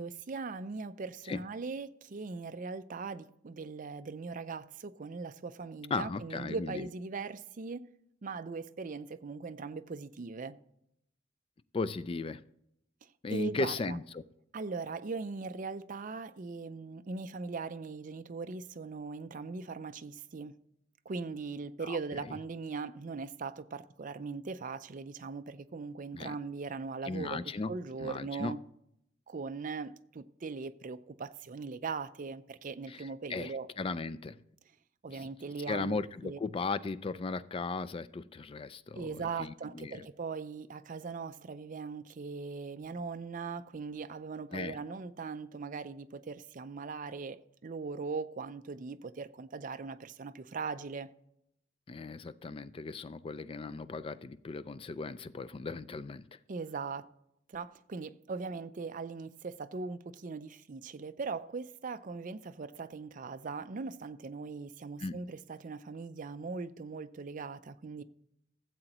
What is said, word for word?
sia mio Sì. personale che in realtà di del del mio ragazzo con la sua famiglia, Ah, quindi in okay, due quindi paesi diversi, ma due esperienze comunque entrambe positive. Positive. E in E che guarda, senso? allora io in realtà, ehm, i miei familiari, i miei genitori sono entrambi farmacisti, quindi il Ah, periodo della okay. pandemia non è stato particolarmente facile, diciamo, perché comunque Eh, entrambi erano a lavoro tutto il immagino, immagino. giorno con tutte le preoccupazioni legate, perché nel primo Eh, periodo chiaramente. ovviamente le Si era molto ansie. preoccupati di tornare a casa e tutto il resto, i Esatto, anche figli perché e poi a casa nostra vive anche mia nonna, quindi avevano paura eh, non tanto magari di potersi ammalare loro, quanto di poter contagiare una persona più fragile. eh, esattamente, che sono quelle che ne hanno pagate di più le conseguenze poi fondamentalmente. Esatto. Quindi ovviamente all'inizio è stato un pochino difficile, però questa convivenza forzata in casa, nonostante noi siamo Mh. sempre stati una famiglia molto, molto legata, quindi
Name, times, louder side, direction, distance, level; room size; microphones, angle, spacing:
voice 1, 0.0-7.9 8.2-10.6 13.3-14.0 14.5-20.5 21.1-28.6 29.3-33.7 35.0-36.4 39.0-51.1 56.5-57.1 57.5-68.0, right 4 dB, 45° right, 0.5 m, -40 dB
voice 2, 5.9-6.8 11.7-12.4 13.2-14.2 21.8-22.0 26.1-26.3 27.1-27.7 28.0-28.5 32.9-34.3 35.7-39.1 39.4-40.1 44.5-44.8 51.9-56.2 65.0-65.2, left 3 dB, 30° left, 0.3 m, -36 dB
15.5 x 7.7 x 3.0 m
head